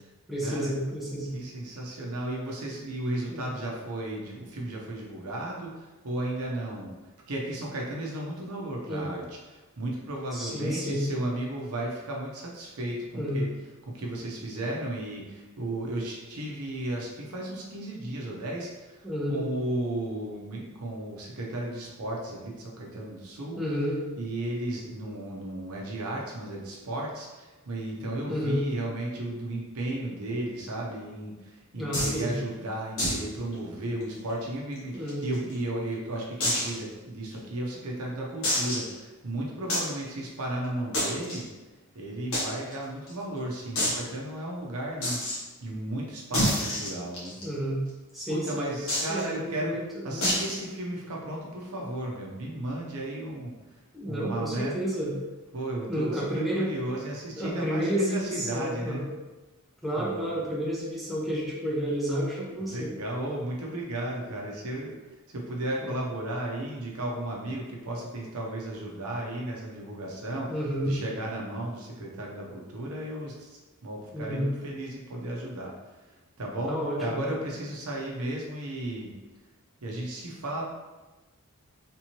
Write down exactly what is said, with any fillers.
Precisa, Cara, precisa. que sensacional. E vocês, e o resultado já foi, o filme já foi divulgado ou ainda não? Porque aqui em São Caetano eles dão muito valor para a Hum, arte. Muito Sim, provavelmente sim. seu amigo vai ficar muito satisfeito com o Hum, que, com o que vocês fizeram. E o, eu estive, acho que faz uns quinze dias ou dez com uhum, o, com o secretário de esportes aqui de São Caetano do Sul, uhum, e eles, não, não é de artes, mas é de esportes, então eu vi uhum. realmente o, o empenho dele, sabe, em, em Ah, querer sim. ajudar, em querer promover o esporte, e, e, Hum, eu, e eu, eu acho que quem cuida disso aqui é o secretário da Cultura. Muito provavelmente, se isso parar na mão dele, ele vai dar muito valor, sim. São Caetano é um lugar de, de muito espaço cultural, né? uhum. Sim, Puta, sim. mas, cara, eu É quero, muito. assim que esse filme ficar pronto, por favor, meu, me mande aí um, Não, com uma, né? certeza. Pô, eu tô Hum, A super primeira, curioso em assistir, a ainda mais primeira aqui da exibição, cidade, né? ah, claro, claro, a primeira exibição que a gente for realizar, eu chamo você. Legal, oh, muito obrigado, cara. Se eu, se eu puder colaborar aí, indicar algum amigo que possa ter, talvez ajudar aí nessa divulgação, de Uhum, chegar na mão do secretário da Cultura, eu bom, ficarei muito uhum. feliz em poder ajudar. Tá Tá bom? ótimo. Agora eu preciso sair mesmo e, e a gente se fala.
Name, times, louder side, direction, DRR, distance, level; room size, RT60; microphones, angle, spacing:
voice 1, 0.3-1.4 3.3-3.5 8.9-9.1 10.3-11.1 13.1-13.4 19.0-19.4 23.6-24.0 28.3-28.6 31.8-32.4 34.9-35.2 47.4-47.8 48.1-48.7 49.1-50.3 53.9-55.1 55.9-56.7 57.4-59.1 59.8-62.9 65.8-65.9 70.5-70.9 74.1-74.5 76.7-77.2, equal, ahead, -6 dB, 0.7 m, -30 dB
voice 2, 1.3-7.0 7.3-9.2 9.5-13.5 13.8-23.6 24.2-41.5 41.9-47.4 48.3-49.8 50.0-53.5 54.1-54.8 55.5-59.0 59.9-60.3 62.6-64.9 65.3-70.5 70.8-75.7 76.4-79.1 79.8-80.6, right 1 dB, 70° right, -2 dB, 0.7 m, -34 dB
sound 1, 31.9-32.2 33.0-33.3 33.5-33.6 34.0-34.1 34.8-35.5 36.4-36.8 37.3-37.4 38.4-38.9 39.7-39.9 40.9-41.4 42.3-42.4 42.7-42.8 43.1-43.2 43.7-44.0 45.0-45.4 46.3-47.4 48.9-49.2 50.2-50.6, left 1 dB, 65° left, 1.2 m, -27 dB
3.4 x 2.9 x 2.9 m, 1.2 s
head